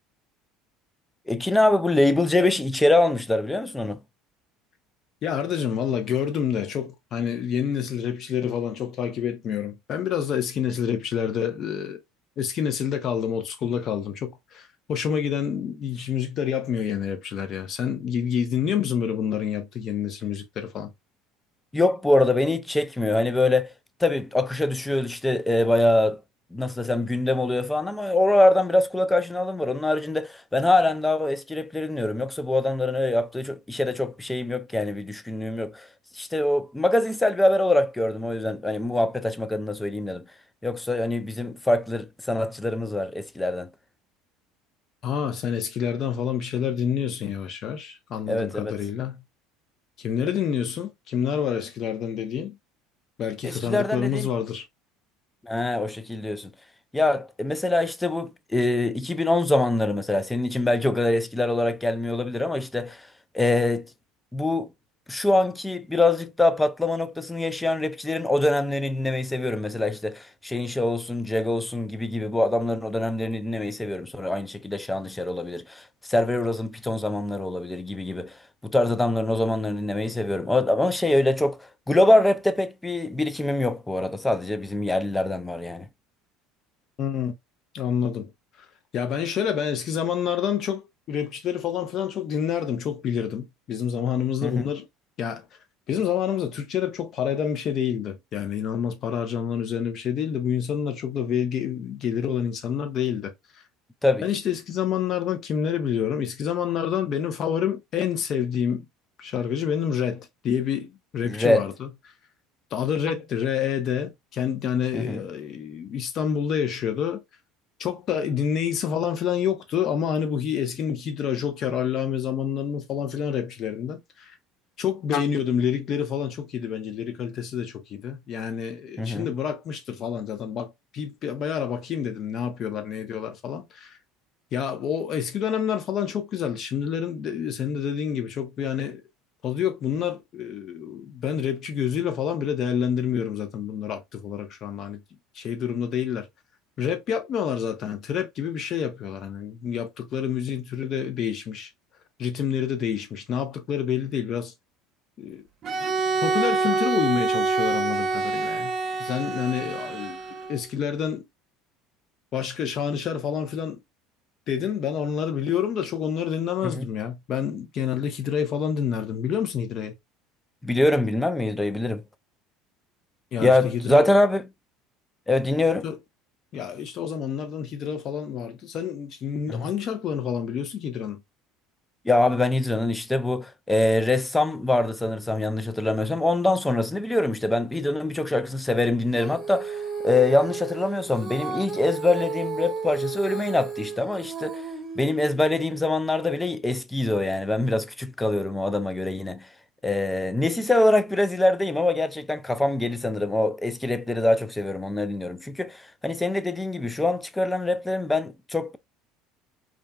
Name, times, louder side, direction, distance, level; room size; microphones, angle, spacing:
voice 1, 1.3-4.0 21.7-23.7 24.0-26.2 26.5-35.9 36.1-40.2 40.6-43.7 48.3-48.8 53.4-54.3 55.4-56.5 56.9-63.1 63.3-63.9 64.3-64.7 65.1-78.3 78.6-85.9 94.4-94.7 104.0-104.2 111.2-111.7 114.9-115.2 129.0-129.3 166.6-166.9 170.6-172.0 173.4-174.4 175.3-175.9 179.5-179.7 182.1-194.6 195.0-199.5 199.8-208.8, left 2 dB, 10° left, 0.3 m, -24 dB
voice 2, 5.2-12.0 12.4-20.9 45.0-49.2 50.0-52.6 53.2-54.6 87.0-87.3 87.7-88.3 88.9-94.9 95.2-95.4 95.9-103.3 104.2-108.9 109.2-111.9 112.7-117.2 117.8-124.4 124.8-134.0 134.5-139.0 139.4-145.0 145.3-146.3 146.8-151.7 152.2-154.5 155.2-155.4 156.2-158.7 159.0-160.2 160.5-161.2 162.3-163.8 164.5-169.9 173.3-174.1 175.8-176.0 176.5-181.2, left 8 dB, 50° left, 0.7 m, -28 dB
Bowed string instrument, 155.6-160.6, right 4 dB, 45° right, 0.5 m, -26 dB
Female singing, 189.1-195.6, right 4 dB, 25° right, 0.8 m, -33 dB
2.5 x 2.3 x 2.2 m
hypercardioid pair, 70°, 0 cm